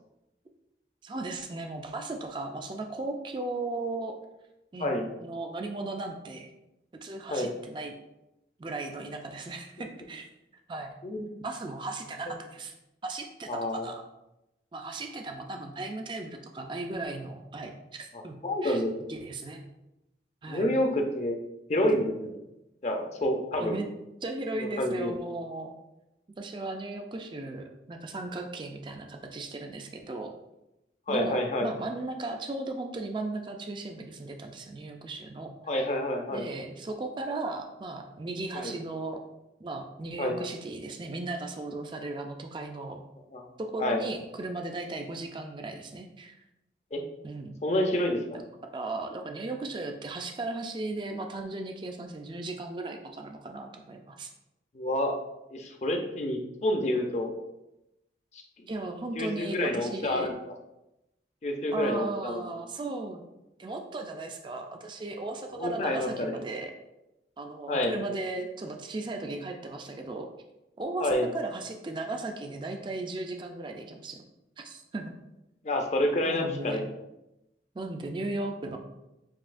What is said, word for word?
そうですね、もうバスとか、まあ、そんな公共、うん、はい。の乗り物なんて普通走っはい。てないぐらいの田舎ですね。はい。バスも走ってなかったです。走ってあたのかな。あ、まあ走ってても多分タイムテーブルとかないぐらいの、はい、あ、そうなんですね。時ですね。ニューはい。ヨークって広いんですね。じゃあ、そう、多分、めっちゃ広そんな感じ。いですよ、もう。私はニューヨーク州、なんか三角形みたいな形してるんですけど、はいはいの、まあ、はい。真ん中、ちょうど本当に真ん中中心部に住んでたんですよ、ニューヨーク州の。はいはいはいはい。で、そこから、まあ、右はい。端の、まあ、ニューヨークはい。シティですね。みんなが想像されるあの都会のところはい。に、車でだいたいごじかんぐらいですね。え、うん。そんなに広いんですか？だから、だからニューヨーク州って端から端で、まあ単純に計算してじゅうじかんぐらいかかるのかなと思います。うわ、え、それって日本で言うと、いや、本当九州ぐにらいの大きさなんで私、すか？九州ぐらいの大きさなんですか？ああ、そう、え、もっとじゃないですか。私、大阪からもっとあり長崎ますかね。まで、あの、はい。車でちょっと小さい時帰ってましたけど、大はい。阪から走って長崎でだいたいじゅうじかんぐらいで行けますよ。いや、それくらいなんですかね。なんで、なんでニューヨークの、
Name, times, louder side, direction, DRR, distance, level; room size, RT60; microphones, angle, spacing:
voice 1, 1.0-4.1 4.7-5.0 5.2-6.5 7.0-7.9 8.6-10.3 10.7-10.9 11.4-12.7 13.0-14.0 14.7-18.8 19.1-19.6 20.4-20.7 23.6-23.9 24.2-25.8 26.4-30.3 31.1-35.5 36.3-39.2 39.6-43.0 43.6-46.4 47.2-47.6 48.7-54.3 58.7-60.3 61.7-63.2 63.6-66.7 67.4-70.3 70.8-74.2 74.6-75.1 76.3-76.8 77.7-78.8, right 2 dB, 25° right, 4 dB, 0.3 m, -36 dB
voice 2, 13.5-13.9 18.1-18.9 20.5-21.4 21.7-22.4 22.8-23.8 24.6-25.1 31.1-31.7 35.7-36.5 38.5-38.7 40.2-40.5 43.3-43.5 43.8-44.0 46.9-47.0 47.6-48.4 54.7-55.1 55.5-57.3 58.3-58.4 59.2-60.6 61.4-62.4 65.6-66.4 67.7-67.9 71.0-71.3 75.6-76.8, left 1 dB, 40° left, 3 dB, 0.5 m, -28 dB
7.2 x 2.7 x 2.5 m, 0.92 s
head